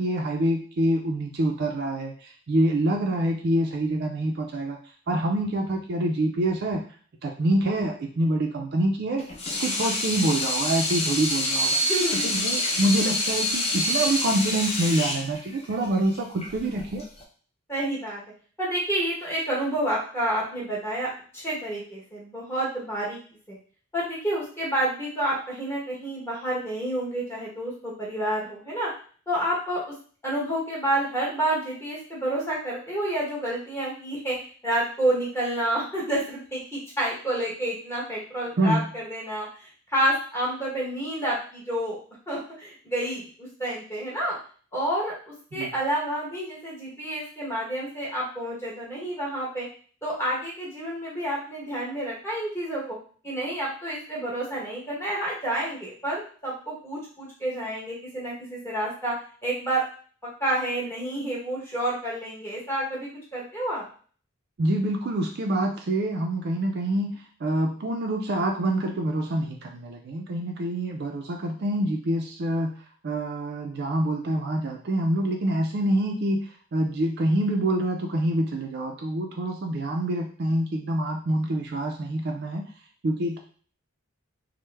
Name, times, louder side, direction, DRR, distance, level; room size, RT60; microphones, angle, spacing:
voice 1, 0.0-4.8 5.1-6.8 7.2-9.3 9.6-11.8 12.2-17.0 38.6-38.8 45.5-45.7 64.6-72.7 73.0-82.7 83.0-83.4, right 1 dB, 50° right, 2 dB, 0.4 m, -26 dB
Water tap faucet / Sink (filling or washing), 9.2-17.2, left 1 dB, 30° left, 0.5 m, -27 dB
voice 2, 11.8-12.4 17.7-18.2 18.6-23.2 23.5-23.6 23.9-28.9 29.3-29.8 30.2-34.4 34.6-42.0 42.3-44.4 44.7-49.7 50.0-53.0 53.2-59.1 59.4-59.8 60.2-63.9, right 1 dB, 10° left, -6 dB, 1.0 m, -29 dB
3.1 x 2.0 x 3.2 m, 0.43 s
head